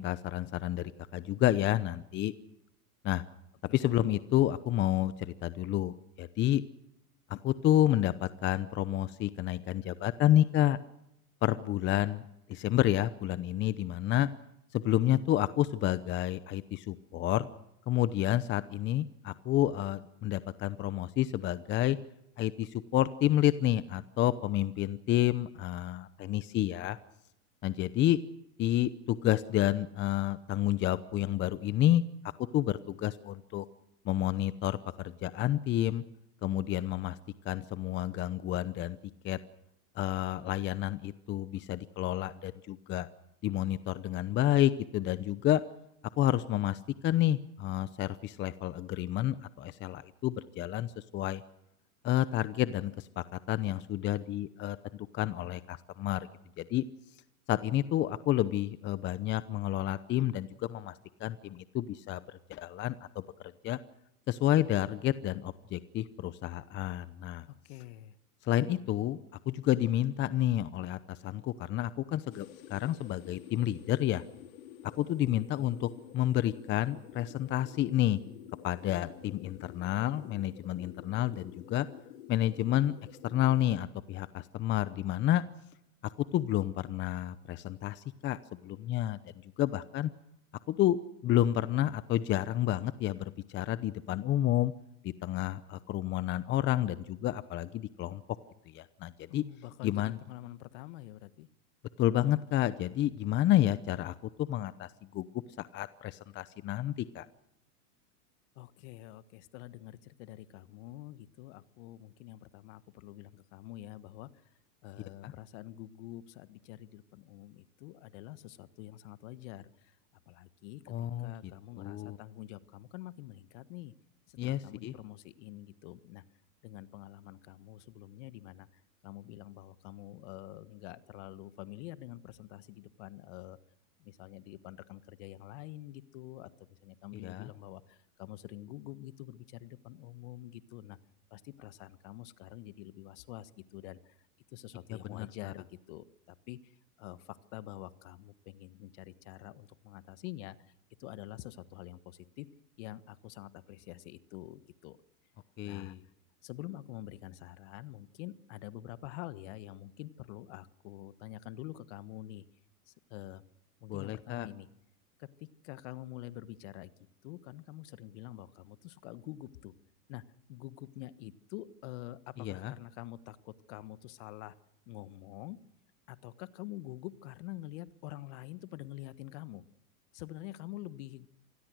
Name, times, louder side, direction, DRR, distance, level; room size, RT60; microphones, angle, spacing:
voice 1, 0.0-2.3 3.0-3.2 3.7-6.6 7.3-10.8 11.4-12.2 12.5-14.3 14.7-17.5 17.9-22.0 22.4-27.0 27.6-28.2 28.6-32.0 32.5-33.6 34.0-36.0 36.4-37.2 37.4-39.0 39.2-39.4 40.0-43.1 43.4-45.6 46.2-51.4 52.0-54.8 55.1-56.3 56.6-56.8 57.5-60.9 61.2-63.2 63.6-63.8 64.3-67.4 68.4-69.2 69.5-74.2 74.8-78.2 78.6-81.9 82.3-82.9 83.2-85.4 86.0-88.4 88.6-89.2 89.6-90.1 90.7-94.7 95.0-98.2 98.7-99.4 99.8-100.2 102.0-104.9 105.1-105.3 105.6-107.3 115.2-115.3 120.9-121.3 121.8-122.2 124.4-124.9 137.2-137.5 144.9-145.5 155.6-156.0 163.9-164.5 172.4-172.7, left 13 dB, 25° left, 15 dB, 0.8 m, -30 dB
voice 2, 67.6-68.2 99.3-101.5 108.5-114.5 114.8-120.0 120.3-120.9 121.2-123.9 124.3-126.2 126.6-128.7 129.0-133.6 134.0-141.0 141.3-144.2 144.5-150.6 151.0-152.5 152.8-155.0 155.6-155.9 156.4-162.4 162.9-163.4 163.8-164.7 165.2-166.9 167.2-169.7 170.1-170.2 170.5-174.6 174.9-175.6 176.1-179.6 180.1-181.3, left 16 dB, 50° left, 15 dB, 1.5 m, -46 dB
sound 1, 72.3-83.8, left 10 dB, 65° left, 3.1 m, -50 dB
27.0 x 20.0 x 6.4 m, 0.82 s
hypercardioid pair, 125°, 45 cm